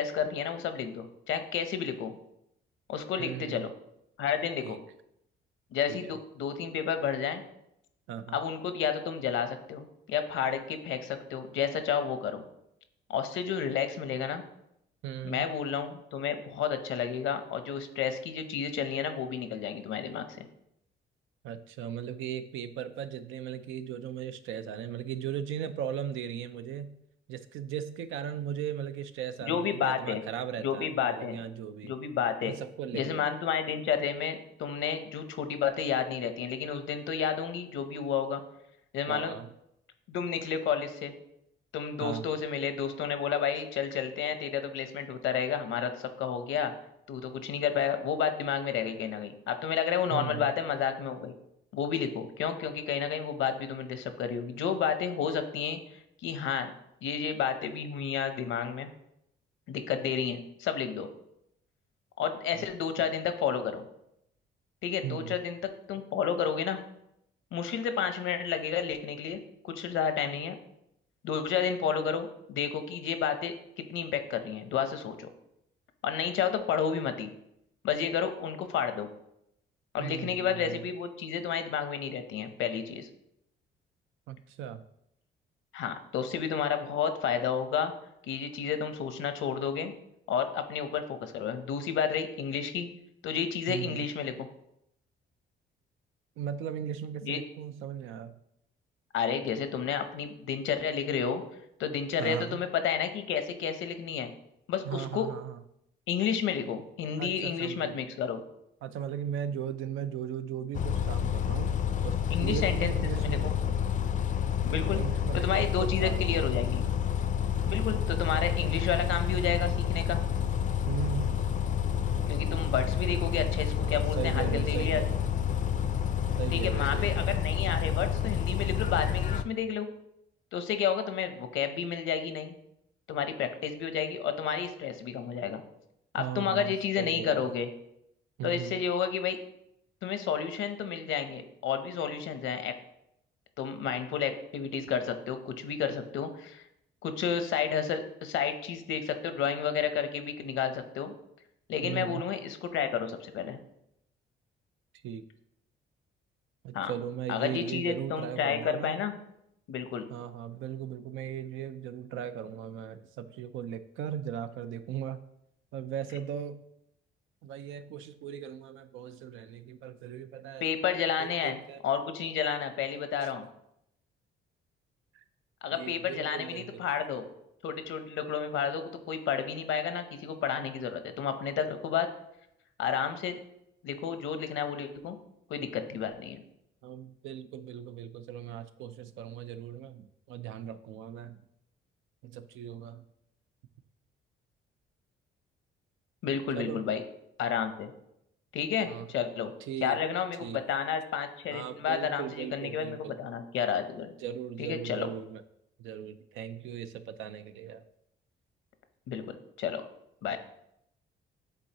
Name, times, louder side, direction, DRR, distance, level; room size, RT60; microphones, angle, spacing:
voice 1, 0.0-2.1 2.9-3.7 4.2-4.8 5.7-7.4 8.3-12.4 13.1-14.4 15.2-20.5 29.5-30.2 30.6-31.4 31.8-32.6 32.9-38.4 38.9-39.4 40.1-41.1 41.7-46.7 47.1-51.3 51.7-55.8 56.2-56.7 57.0-58.9 59.7-61.1 62.2-63.9 64.8-65.6 65.9-66.8 67.5-70.6 71.2-73.5 73.9-75.3 76.0-77.3 77.8-79.1 79.9-83.1 85.7-87.9 88.3-89.9 90.3-92.9 93.2-94.3 97.2-97.4 99.1-101.4 101.8-104.3 104.7-105.3 106.1-108.4 112.3-113.5 114.6-115.0 115.3-116.8 117.7-120.2 122.3-125.0 126.5-129.9 130.5-132.5 133.1-135.6 136.1-137.7 138.4-139.4 140.0-142.7 143.6-146.6 147.0-151.1 151.7-153.6 156.7-156.9 157.3-159.1 159.7-160.0 170.6-173.5 175.6-177.3 177.6-182.1 182.8-183.4 183.8-185.2 185.5-186.4 196.2-197.0 197.4-197.9 198.5-199.5 199.8-204.1 204.6-205.1 209.1-209.8 210.2-210.4, left 8 dB, 80° left, 9 dB, 0.7 m, -31 dB
voice 2, 3.2-3.7 4.6-4.8 5.9-6.1 8.1-8.4 15.0-15.5 21.4-26.9 27.3-32.0 32.4-33.3 39.1-39.5 42.0-42.2 50.1-50.5 62.6-62.7 65.0-65.4 80.0-80.8 84.3-84.8 93.7-94.1 96.4-98.4 102.2-102.6 104.8-105.6 107.2-108.0 108.8-111.8 112.0-113.9 114.9-116.4 120.9-121.3 123.8-125.2 126.4-127.4 136.2-137.6 138.4-138.8 151.8-152.2 155.0-155.2 156.6-159.0 160.1-165.2 165.7-166.6 167.4-170.6 171.2-171.8 173.2-173.3 175.1-175.2 175.7-176.8 186.8-191.4 192.2-193.0 196.5-196.8 198.8-199.1 199.6-200.0 200.4-200.6 201.5-203.2 204.2-205.4 205.8-207.8 210.3-210.4, right 9 dB, 85° right, 11 dB, 0.5 m, -38 dB
Bus, 110.7-129.4, left 8 dB, 40° left, 0.4 m, -29 dB
9.1 x 3.9 x 2.9 m, 0.78 s
cardioid pair, 90°, 20 cm